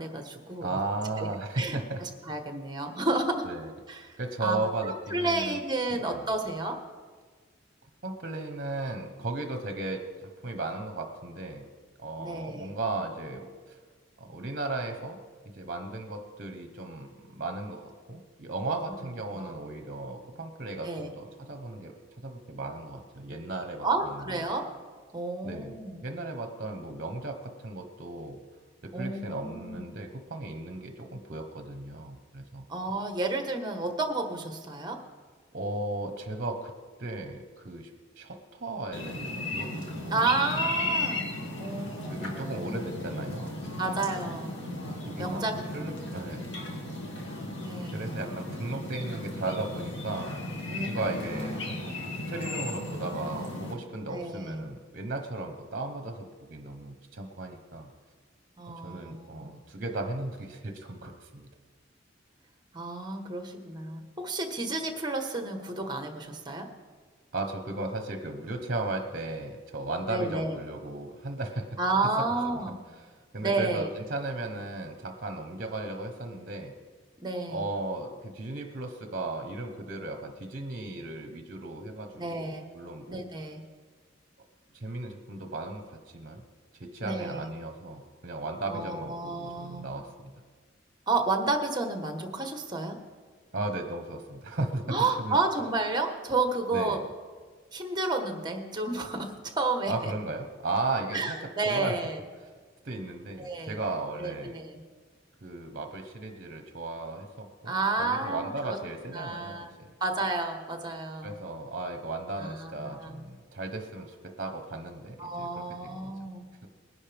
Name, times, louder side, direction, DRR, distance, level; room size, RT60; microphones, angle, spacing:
voice 1, 0.0-0.8 1.2-1.3 1.5-3.5 3.9-4.6 4.8-6.8 12.2-12.7 19.0-19.5 20.8-21.1 23.8-24.7 25.1-26.0 28.9-29.8 32.7-35.0 40.1-41.3 41.6-42.9 43.8-44.5 45.2-45.9 47.6-48.2 50.7-51.9 54.1-54.6 58.6-59.5 62.7-66.7 70.1-70.6 71.8-72.8 73.4-73.9 77.2-77.6 82.2-82.7 83.1-83.6 87.0-87.5 88.7-89.9 91.1-93.0 94.9-97.0 97.7-100.1 101.1-102.2 103.4-103.8 104.2-104.8 107.7-108.8 109.1-109.7 110.0-111.3 112.4-113.2 115.2-116.5, right 3 dB, 25° right, 5 dB, 1.3 m, -31 dB
voice 2, 0.6-2.0 3.4-3.7 4.2-5.6 5.9-6.2 8.0-11.7 12.0-13.8 14.2-15.2 15.5-22.0 22.2-24.5 25.4-25.7 26.0-28.4 28.8-32.7 35.5-36.7 37.0-37.9 38.2-40.2 42.1-44.0 45.0-45.4 45.7-46.5 47.9-50.4 50.8-57.9 58.7-61.5 67.3-71.8 72.2-72.3 73.0-76.8 77.5-83.3 84.7-86.4 86.7-90.3 93.5-95.4 96.7-97.0 99.9-101.4 101.6-102.0 102.8-104.5 105.4-109.9 111.2-115.5 115.8-116.1, right 2 dB, 50° right, 5 dB, 1.0 m, -36 dB
sound 1, 38.9-53.7, left 2 dB, 70° left, 2.2 m, -35 dB
20.0 x 11.0 x 3.5 m, 1.5 s
head